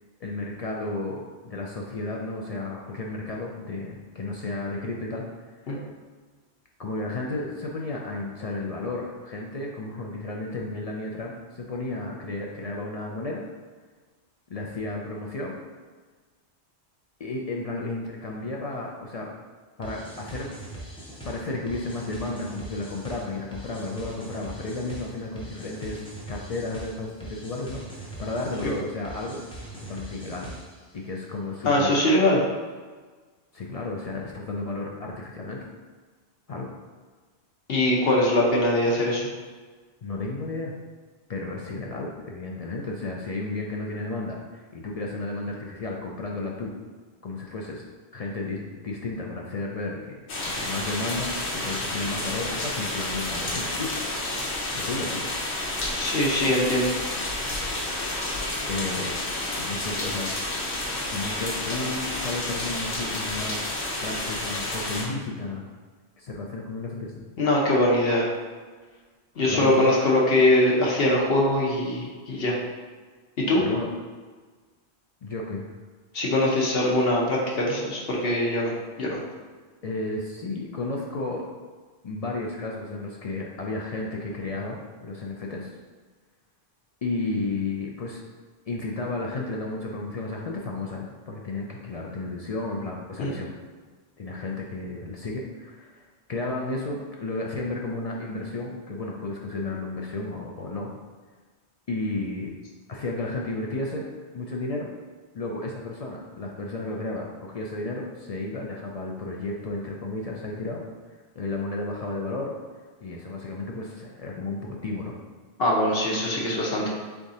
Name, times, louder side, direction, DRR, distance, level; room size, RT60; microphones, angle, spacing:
voice 1, 0.2-5.2 5.6-5.8 6.8-13.5 14.5-15.6 17.2-19.3 19.8-20.5 21.2-29.4 29.9-30.5 30.9-32.0 33.5-35.6 36.5-36.7 40.0-40.7 41.3-46.7 47.2-47.8 48.1-53.9 54.7-55.2 58.7-60.3 61.1-63.6 64.0-65.7 66.2-67.1 69.4-69.9 73.6-73.9 75.2-75.7 79.8-81.5 82.0-85.7 87.0-88.2 88.7-93.5 94.2-96.0 96.3-100.9 101.9-102.5 102.9-104.0 104.3-104.9 105.3-110.8 111.4-112.5 113.0-115.1, left 2 dB, 50° left, -1 dB, 0.4 m, -33 dB
sound 1, 19.8-30.9, right 1 dB, 5° left, 0.6 m, -41 dB
voice 2, 31.6-32.4 37.7-39.3 56.0-57.0 67.4-68.3 69.4-72.6 73.5-73.6 76.1-79.2 93.2-93.3 115.6-116.9, left 1 dB, 65° left, -3 dB, 1.0 m, -22 dB
sound 2, 50.3-65.0, left 1 dB, 85° left, 1.2 m, -30 dB
3.7 x 3.5 x 4.1 m, 1.4 s
omnidirectional pair, 1.1 m